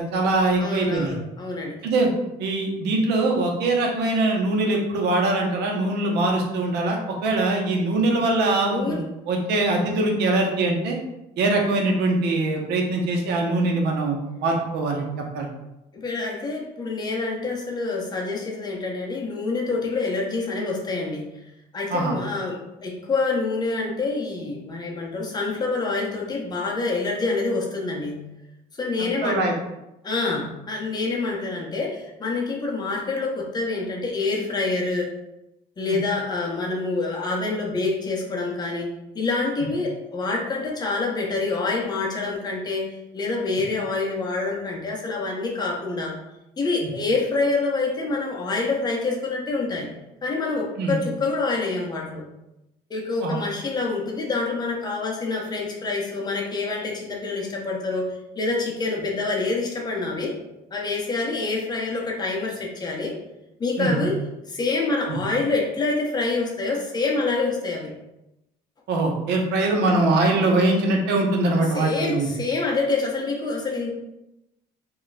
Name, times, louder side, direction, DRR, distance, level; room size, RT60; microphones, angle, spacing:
voice 1, 0.0-1.1 1.8-2.1 2.4-11.0 11.4-15.1 15.3-15.5 21.9-22.1 29.2-29.5 35.9-36.0 50.8-51.0 53.2-53.4 63.8-64.0 65.1-65.2 68.9-72.3, right 2 dB, 80° right, 1 dB, 0.7 m, -22 dB
voice 2, 0.6-1.8 8.7-9.0 15.9-21.4 21.7-28.2 28.8-29.4 30.0-35.1 35.8-46.2 46.6-49.9 50.2-52.3 52.9-60.4 60.7-63.2 63.6-64.2 64.5-67.9 71.5-73.9, left 3 dB, 25° left, -2 dB, 0.7 m, -26 dB
2.3 x 2.2 x 3.9 m, 0.91 s
cardioid pair, 110°, 17 cm